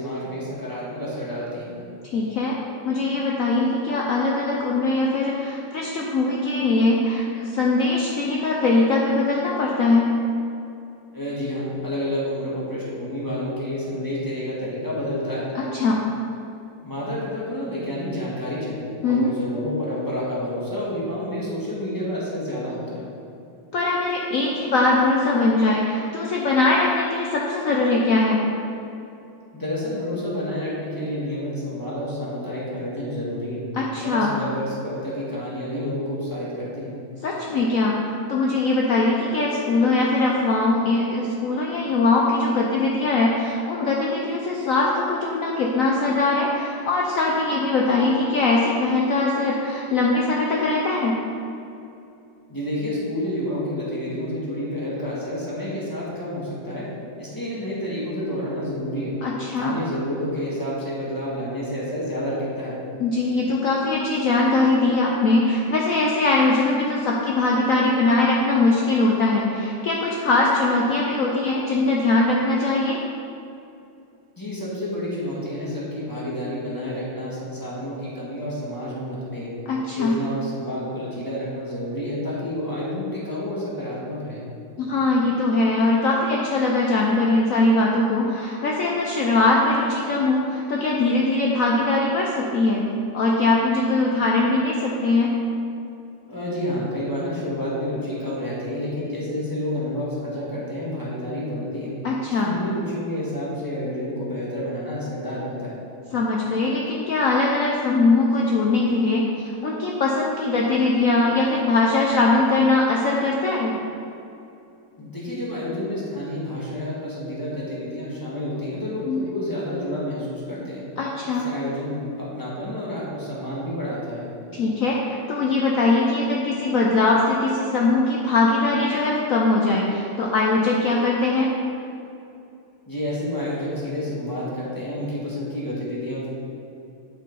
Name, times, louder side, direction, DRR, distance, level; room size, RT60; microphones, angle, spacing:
voice 1, 0.0-1.7 11.1-15.5 16.8-23.1 29.5-33.6 34.0-36.9 52.5-56.9 57.2-59.1 59.6-62.7 74.4-79.5 79.9-84.4 96.3-101.9 102.4-105.8 115.0-120.8 121.3-124.2 132.9-136.3, left 1 dB, 10° left, -7 dB, 1.3 m, -29 dB
voice 2, 2.0-2.6 2.8-10.1 15.5-16.0 19.0-19.3 23.7-28.4 33.7-34.3 37.2-38.0 38.3-51.2 59.2-59.8 63.0-73.0 79.7-80.2 84.8-92.8 93.1-95.3 102.0-102.6 106.1-109.3 109.6-113.7 119.1-119.2 121.0-121.5 124.5-131.5, left 2 dB, 90° left, -2 dB, 0.7 m, -21 dB
8.6 x 5.4 x 4.0 m, 2.7 s
omnidirectional pair, 2.2 m